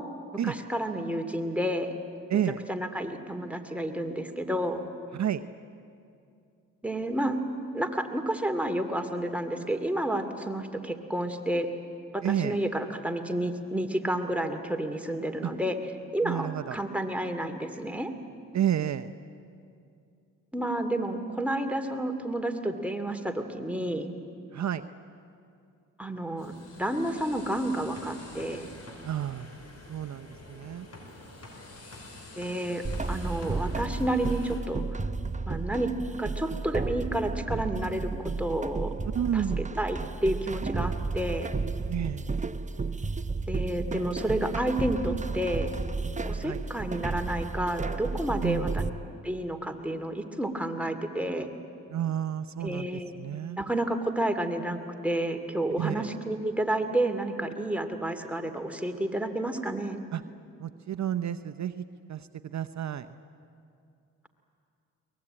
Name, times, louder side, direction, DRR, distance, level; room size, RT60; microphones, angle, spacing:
voice 1, 0.4-1.9 2.3-2.4 2.7-4.8 6.8-7.4 7.7-11.7 12.1-15.8 16.1-18.1 20.5-24.1 26.0-28.7 32.4-32.8 33.1-34.8 35.5-35.9 36.2-38.9 39.3-41.5 43.5-45.7 46.2-48.8 49.2-51.5 52.6-53.1 53.6-60.0, right 1 dB, 5° right, 4 dB, 2.5 m, -30 dB
voice 2, 2.3-2.6 5.1-5.4 12.2-12.6 15.4-15.5 16.2-16.8 18.5-19.1 24.5-24.9 29.0-29.5 29.9-30.9 39.0-39.6 41.9-42.3 46.4-46.6 48.4-48.8 51.9-53.6 55.8-56.1 60.1-60.2 60.6-63.2, right 10 dB, 50° right, 9 dB, 0.8 m, -31 dB
sound 1, 26.4-34.6, left 2 dB, 45° left, 4.6 m, -47 dB
sound 2, 32.8-48.9, right 3 dB, 20° right, 0.9 m, -32 dB
22.5 x 20.0 x 8.9 m, 2.5 s
supercardioid pair, 55°, 35 cm